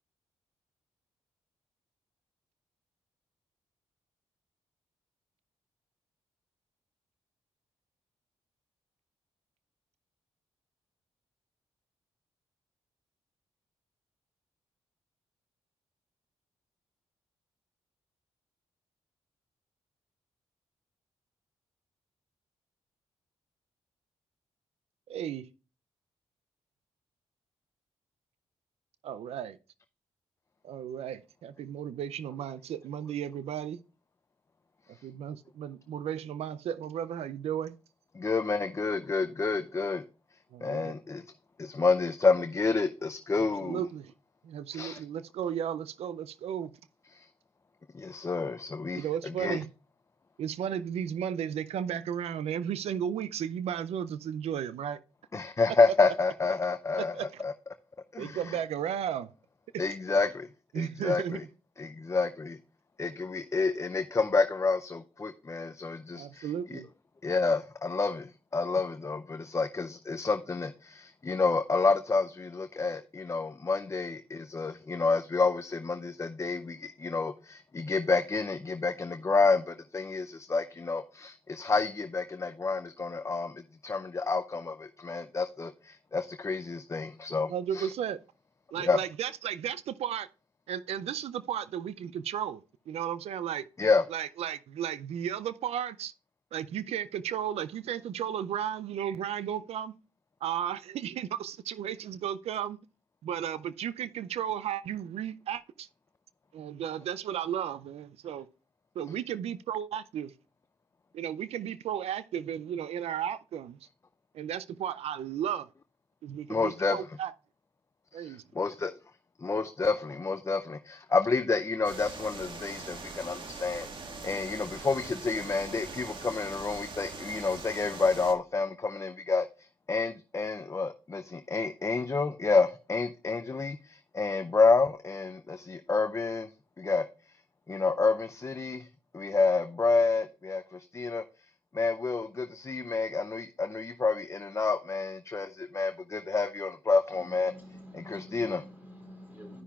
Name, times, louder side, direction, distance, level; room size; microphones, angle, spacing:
voice 1, 25.1-25.5 29.0-29.6 30.6-33.8 35.0-37.8 40.5-40.9 43.4-44.1 44.4-46.7 48.9-49.7 50.4-55.0 57.0-57.4 58.2-59.3 60.7-61.4 66.2-66.9 87.5-88.2 88.7-90.3 90.7-93.7 94.1-96.1 96.5-99.9 100.4-102.8 103.2-105.9 106.5-108.5 109.0-110.3 111.1-113.8 114.3-115.7 116.2-117.3 118.1-118.4, right 9 dB, 80° right, 0.4 m, -34 dB
voice 2, 38.1-40.0 40.6-41.2 41.6-43.8 44.7-45.0 47.1-47.3 47.9-49.6 55.3-57.5 58.1-58.6 59.8-60.5 60.7-61.4 61.8-62.6 63.0-66.8 67.2-87.9 88.8-89.0 93.8-94.0 116.5-117.2 118.1-118.9 119.4-123.9 124.2-136.5 136.8-137.1 137.7-138.9 139.1-141.2 141.7-147.5 147.9-148.6, left 4 dB, 30° left, 0.5 m, -29 dB
sound 1, 121.8-128.3, right 3 dB, 50° right, 1.5 m, -42 dB
voice 3, 147.2-149.6, equal, 20° right, 4.5 m, -48 dB
13.5 x 5.6 x 2.3 m
cardioid pair, 65°, 10 cm